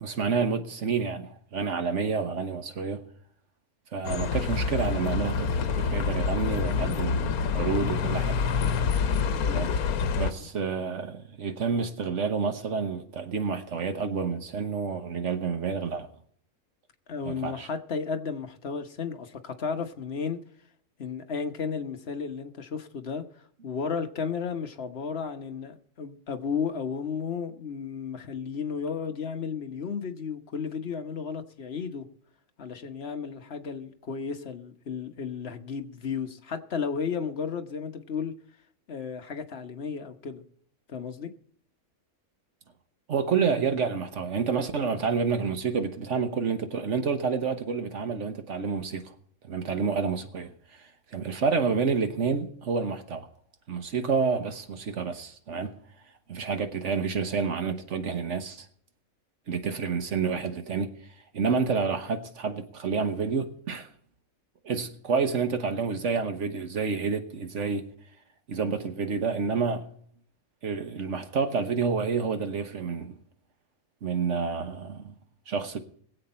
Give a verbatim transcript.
وسمعناها لمدة سنين يعني، أغاني عالمية وأغاني مصرية. فما كانش مشكلة لما نعملها طفل يقدر يغني ويقدم عروض وكل حاجة. بس آه، يتم استغلاله مثلا لتقديم محتويات أكبر من سنه لجلب مبالغ، لا ما او انه ينفعش. حتى يقدم محتوى لسنه. اصلك هتعرف منين ان ايا كان المثال اللي انت شفته ده ورا الكاميرا مش عبارة عن ان ابوه او امه مخلينه يقعد يعمل مليون فيديو، كل فيديو يعمله غلط يعيده علشان يعمل الحاجة الكويسة ال- ال- اللي هتجيب فيوز، حتى لو هي مجرد زي ما انت بتقول آه، حاجة تعليمية او كده. فاهم قصدي؟ هو كله يرجع للمحتوى. يعني انت مثلا لما بتعلم ابنك الموسيقى بت- بتعمل كل اللي انت بتقول... اللي انت قلت عليه دلوقتي كله بيتعمل لو انت بتعلمه موسيقى، تمام، بتعلمه آلة موسيقية. تمام. الفرق ما بين الاتنين هو المحتوى. الموسيقى بس موسيقى بس، تمام، مفيش حاجة بتتقال، مفيش رسائل معينة بتتوجه للناس اللي تفرق من سن واحد لتاني. انما انت لو حد حابب تخليه يعمل فيديو، اتس كويس ان انت تعلمه ازاي يعمل فيديو، ازاي يedit، ازاي يظبط الفيديو ده. انما المحتوى بتاع الفيديو هو ايه، هو ده اللي يفرق من من آه، شخص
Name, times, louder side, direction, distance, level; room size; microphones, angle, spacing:
voice 1, 0.0-3.0 3.9-8.4 9.5-9.7 10.1-16.1 17.3-17.7 43.1-49.1 49.4-50.5 50.8-53.3 53.7-55.7 56.3-58.7 59.5-60.9 61.3-63.9 64.6-67.9 68.5-69.9 70.6-73.2 74.0-75.2 75.5-75.8, right 5 dB, 55° right, 1.4 m, -29 dB
Bus, 4.0-10.3, left 5 dB, 80° left, 1.3 m, -27 dB
voice 2, 17.1-20.4 21.0-23.2 23.6-32.1 32.6-38.3 38.9-40.4 40.9-41.3 49.7-49.8, left 6 dB, 50° left, 1.3 m, -33 dB
22.0 x 7.9 x 4.3 m
omnidirectional pair, 1.5 m